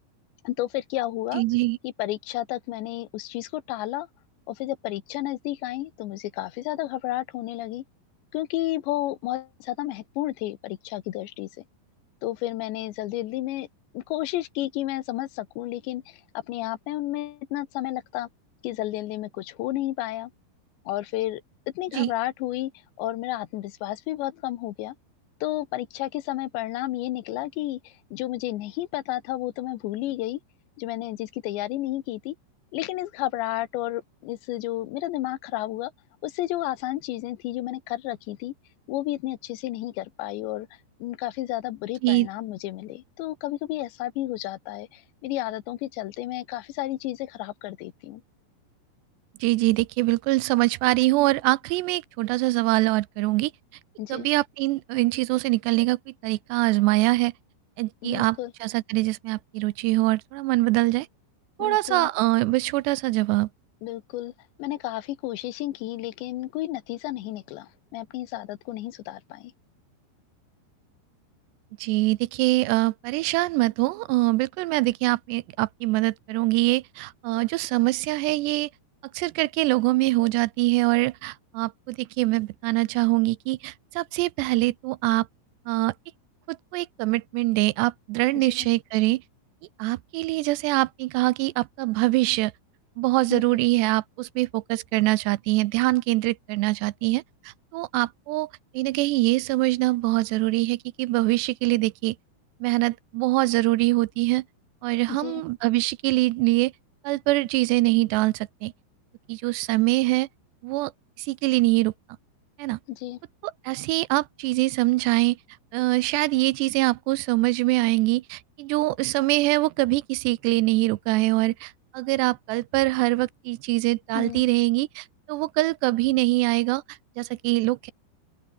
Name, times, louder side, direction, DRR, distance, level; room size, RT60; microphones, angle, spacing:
voice 1, 0.5-1.4 1.8-4.1 4.5-7.8 8.3-11.5 12.2-13.7 14.0-16.2 16.5-18.3 18.6-20.3 20.9-21.4 21.8-22.7 23.0-25.0 25.4-30.4 30.8-32.4 32.7-35.9 36.2-38.5 38.9-40.7 41.0-48.2 54.0-54.3 58.0-58.5 61.6-62.1 63.8-64.3 64.6-69.5 88.4-88.5 93.3-93.6 105.1-105.4 112.9-113.2 124.2-124.4, left 15 dB, 80° left, 3.4 m, -31 dB
voice 2, 1.3-1.8 21.9-22.1 42.0-42.3 49.4-53.5 54.1-57.3 57.8-61.1 61.6-63.5 71.8-78.7 79.1-85.3 85.7-85.9 86.5-89.2 89.8-92.5 93.0-98.5 98.7-102.2 102.6-104.4 104.8-106.7 107.0-108.7 109.3-110.3 110.6-110.9 111.2-111.9 112.6-112.8 113.6-115.4 115.7-127.9, right 20 dB, 80° right, 2.7 m, -23 dB
open air
omnidirectional pair, 5.0 m